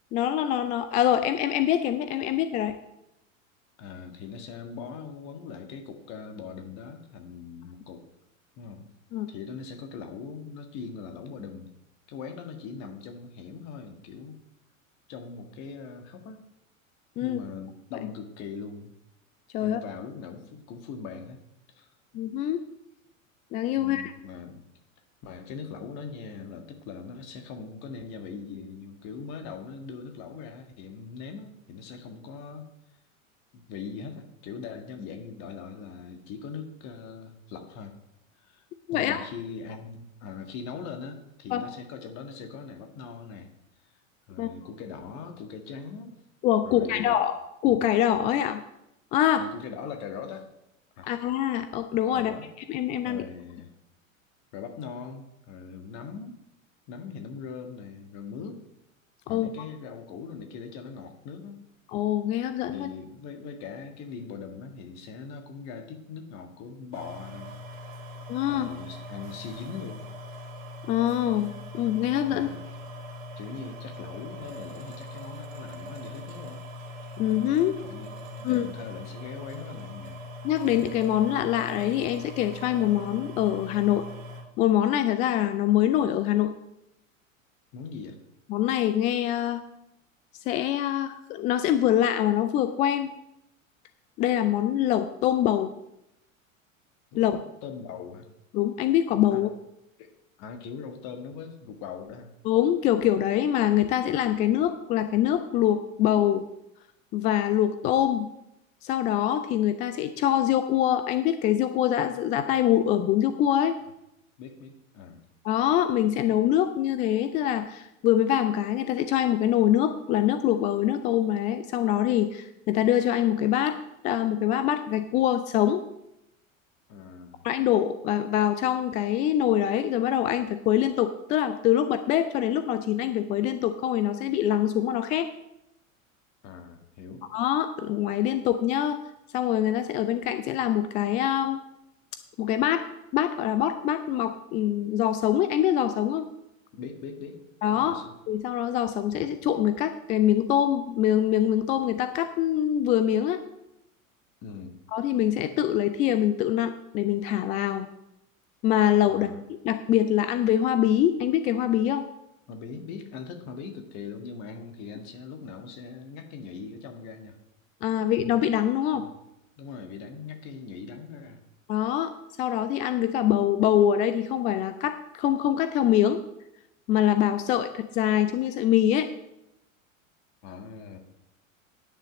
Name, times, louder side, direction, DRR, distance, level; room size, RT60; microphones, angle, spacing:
voice 1, 0.1-2.8 9.1-9.3 17.2-17.4 19.5-19.8 22.1-22.6 23.5-24.1 38.9-39.2 41.5-41.6 44.4-44.5 46.4-47.4 47.6-48.6 49.1-49.4 51.0-52.3 52.7-53.2 59.3-59.5 61.9-62.9 68.3-68.7 70.9-72.5 77.2-77.7 78.4-78.7 80.4-84.0 84.6-86.5 88.5-89.6 90.5-93.1 94.2-95.7 97.2-97.4 98.5-99.5 102.5-106.4 107.1-108.3 108.8-113.8 115.4-123.8 124.0-125.8 127.4-135.3 137.3-139.0 139.3-141.6 142.4-142.9 143.1-146.3 147.6-148.0 148.3-153.4 154.9-157.9 158.6-162.0 167.8-169.0 171.7-172.1 172.4-176.2 176.9-179.1, left 11 dB, 20° left, 10 dB, 0.3 m, -24 dB
voice 2, 3.8-8.0 8.6-8.9 9.3-11.7 12.1-14.4 15.1-16.4 17.2-18.9 19.6-21.4 21.7-21.9 23.8-24.6 25.2-32.7 33.5-37.9 38.4-38.6 38.9-43.5 44.3-46.1 46.6-47.1 49.4-50.5 51.0-51.1 52.1-52.5 53.0-53.7 54.5-56.4 56.9-58.6 59.3-61.6 62.7-67.5 68.0-68.1 68.5-70.1 72.3-72.6 73.4-76.6 77.8-80.2 87.7-88.2 97.1-98.3 99.3-99.5 100.0-102.3 114.4-115.2 126.9-127.5 136.4-137.2 146.7-147.4 147.7-148.1 154.4-154.8 159.1-159.4 162.5-167.4 168.9-169.2 169.6-171.4 180.4-181.0, left 5 dB, 40° left, 5 dB, 1.8 m, -41 dB
sound 1, 66.9-84.4, left 1 dB, 65° right, 2.7 m, -41 dB
9.8 x 5.9 x 7.6 m, 0.84 s
figure-of-eight pair, 90°, 41 cm